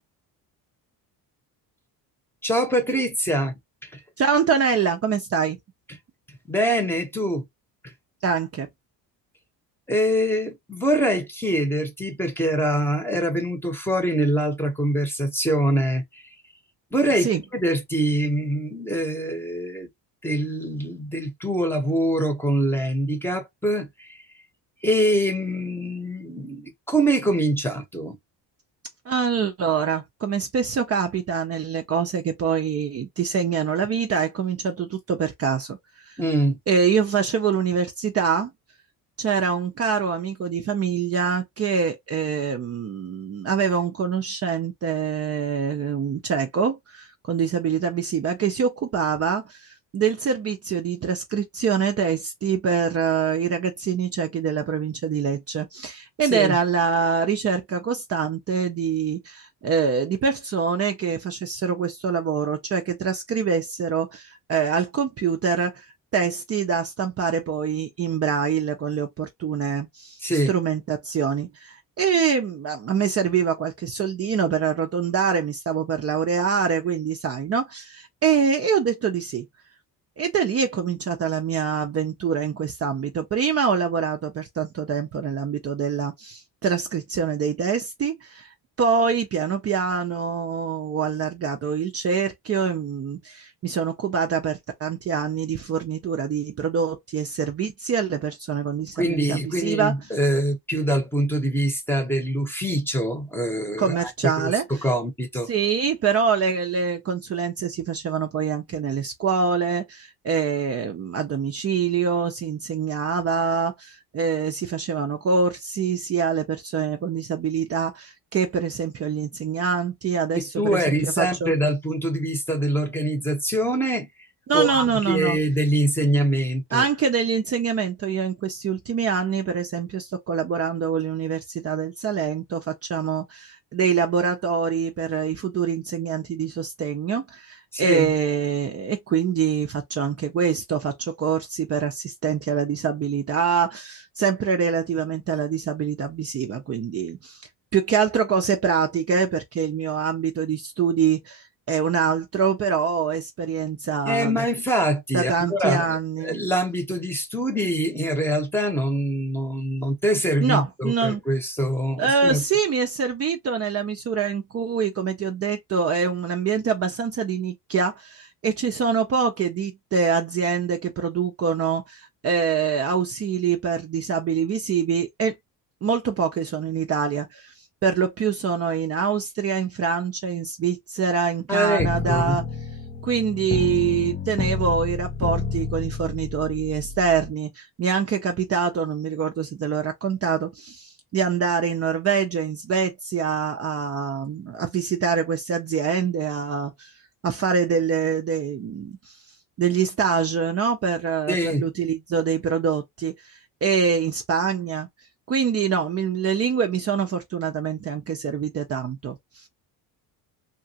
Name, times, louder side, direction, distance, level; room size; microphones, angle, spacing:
voice 1, 2.4-3.5 3.8-4.0 6.5-7.4 7.8-7.9 9.9-16.3 16.9-19.9 20.2-24.2 24.8-28.2 36.2-36.6 56.3-56.5 70.2-70.5 99.0-104.0 104.4-105.5 120.4-124.1 124.5-126.9 137.7-138.1 154.1-156.0 156.2-162.4 181.5-182.4 201.3-201.7, right 1 dB, 5° left, 0.8 m, -24 dB
voice 2, 4.2-5.6 8.2-8.7 17.2-17.4 29.1-35.8 36.1-36.2 36.7-38.5 39.2-65.9 66.1-70.2 70.5-79.5 80.2-88.5 88.8-99.9 103.8-104.9 105.5-121.5 124.5-125.4 126.7-147.4 147.7-154.4 155.1-156.4 160.4-161.2 162.0-175.3 175.8-177.5 177.8-182.4 183.0-196.9 197.2-199.2 199.6-204.9 205.3-209.5, right 6 dB, 35° right, 0.5 m, -24 dB
sound 1, 181.8-187.3, left 5 dB, 25° left, 0.4 m, -29 dB
2.9 x 2.4 x 2.7 m
cardioid pair, 115°, 42 cm